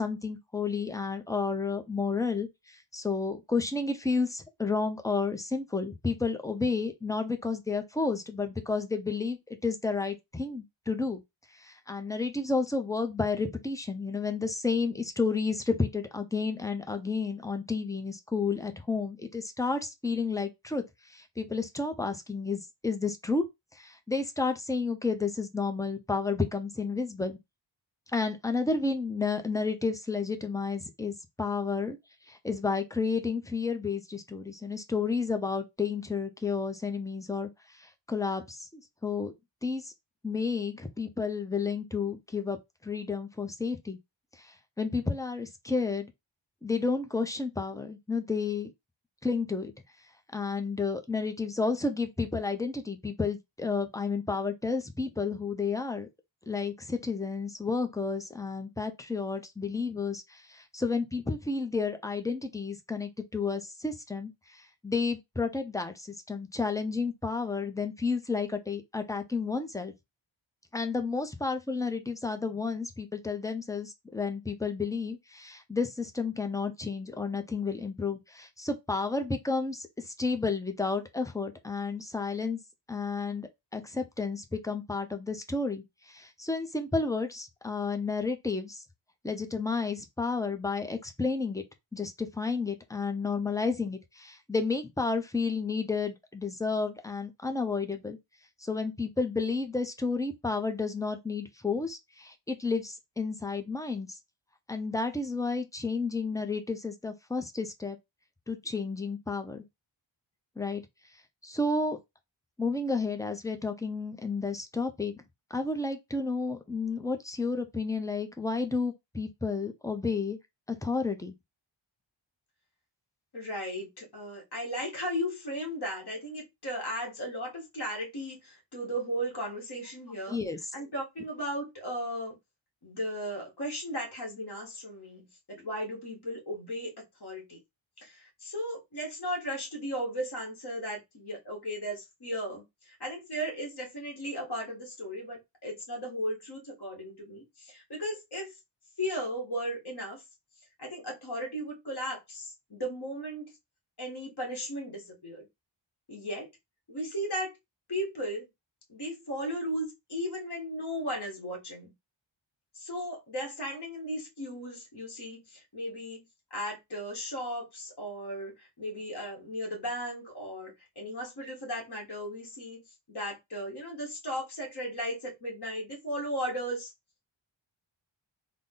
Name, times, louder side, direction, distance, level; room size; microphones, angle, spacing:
voice 1, 0.0-11.2 11.5-23.4 23.7-27.4 28.1-32.0 32.3-39.3 39.6-39.9 40.2-44.0 44.4-46.1 46.6-48.7 49.2-49.7 50.3-56.1 56.5-69.9 70.7-82.6 82.9-88.8 89.2-91.6 91.9-98.2 98.6-104.2 104.7-108.0 108.5-109.6 110.6-110.8 111.4-112.0 112.6-115.1 115.5-120.4 120.7-121.3 130.3-130.7, left 4 dB, 5° left, 0.5 m, -31 dB
voice 2, 123.3-130.4 130.7-132.4 132.8-137.6 138.0-148.5 149.0-150.2 150.8-153.5 154.0-155.4 156.1-156.5 156.9-157.6 157.9-158.5 158.9-161.9 162.8-166.3 166.5-172.8 173.1-176.9, equal, 50° left, 1.7 m, -36 dB
3.8 x 2.1 x 3.8 m
wide cardioid pair, 100°, 48 cm